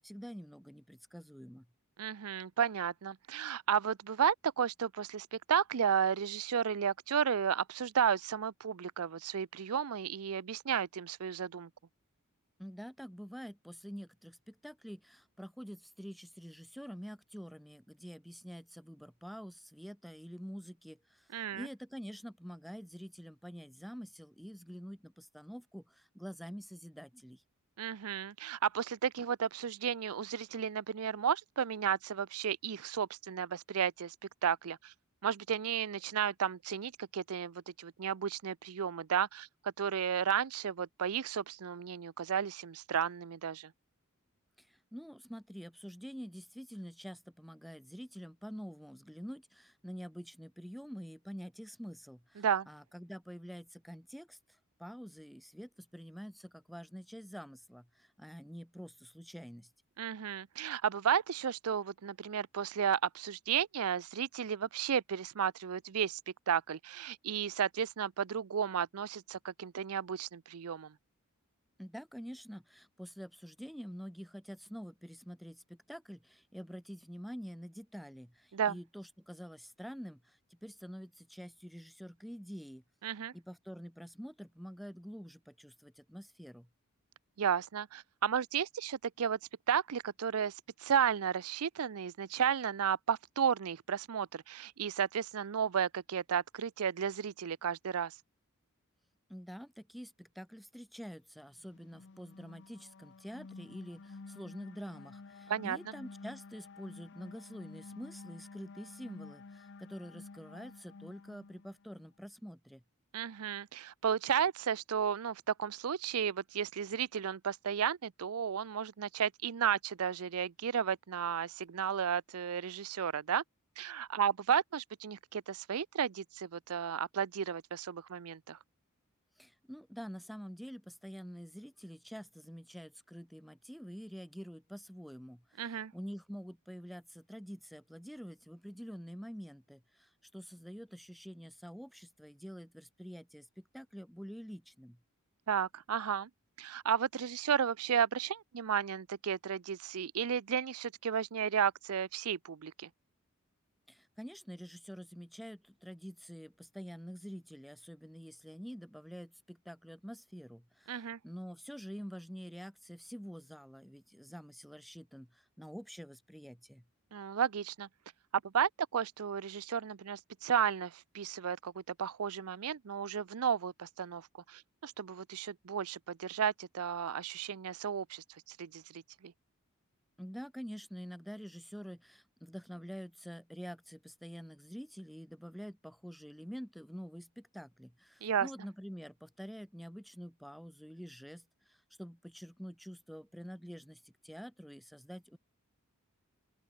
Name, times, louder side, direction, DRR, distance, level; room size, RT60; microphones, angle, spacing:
voice 1, 0.0-1.7 12.6-27.4 44.6-54.4 54.8-59.7 71.8-82.8 83.3-86.7 99.3-112.8 129.4-145.0 153.9-166.8 180.2-195.4, equal, ahead, 2.3 m, -47 dB
voice 2, 2.0-11.7 21.3-21.7 27.8-34.1 34.4-34.9 35.2-43.7 52.4-52.7 60.0-66.2 66.5-70.9 78.5-78.8 83.0-83.3 87.4-89.4 89.7-90.5 90.8-98.1 105.5-105.8 113.1-123.4 123.8-128.6 135.6-135.9 145.5-146.3 146.6-152.9 160.9-161.2 167.1-167.9 168.4-179.3 188.2-188.5, right 8 dB, 85° right, 0.5 m, -33 dB
sound 1, 101.5-112.1, left 3 dB, 55° left, 0.7 m, -51 dB
open air
head